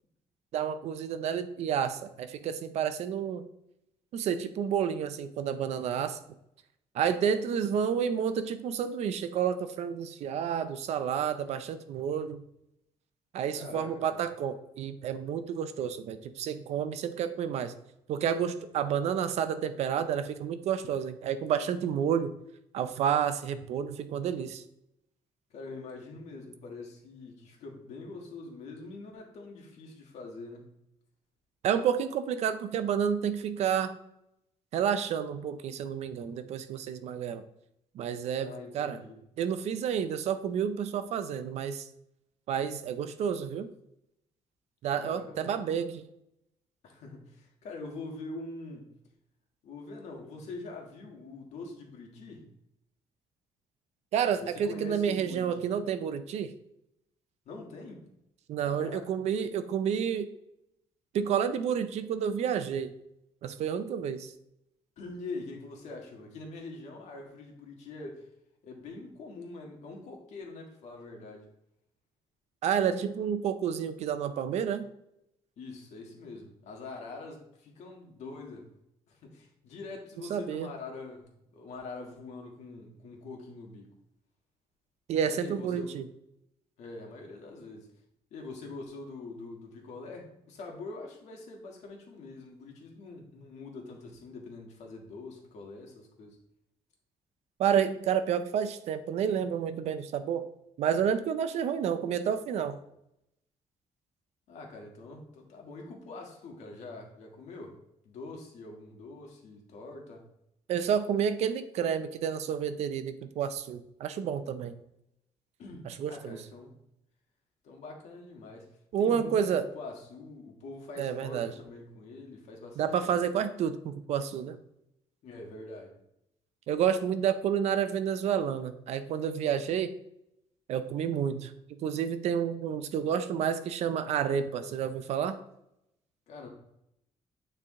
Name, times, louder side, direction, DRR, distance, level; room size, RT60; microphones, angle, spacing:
voice 1, 0.5-3.5 4.1-6.2 6.9-12.4 13.3-17.7 18.1-22.3 22.7-24.6 31.6-34.0 34.7-37.4 37.9-39.0 39.4-41.9 42.5-43.7 44.8-46.0 54.1-56.5 58.5-60.3 61.1-62.9 63.4-64.3 72.6-74.9 80.3-80.7 85.1-86.0 97.6-100.5 100.8-102.8 110.7-114.7 115.9-116.4 118.9-119.7 121.0-121.5 122.8-124.6 126.7-129.9 130.7-131.5 131.8-135.4, right 8 dB, 65° right, 11 dB, 0.5 m, -30 dB
voice 2, 13.5-14.2 25.5-30.7 38.4-39.2 44.9-45.9 46.8-48.9 49.6-52.5 54.4-55.8 57.4-58.1 58.6-59.1 65.0-68.3 68.6-71.5 75.6-78.7 79.1-83.9 85.3-85.9 86.8-87.9 88.3-96.4 104.5-107.8 108.0-110.2 115.6-116.7 117.6-118.7 119.0-123.2 125.2-125.9 136.3-136.5, left 3 dB, 70° left, 1 dB, 1.6 m, -44 dB
8.5 x 3.3 x 3.7 m, 0.81 s
cardioid pair, 160°, 12 cm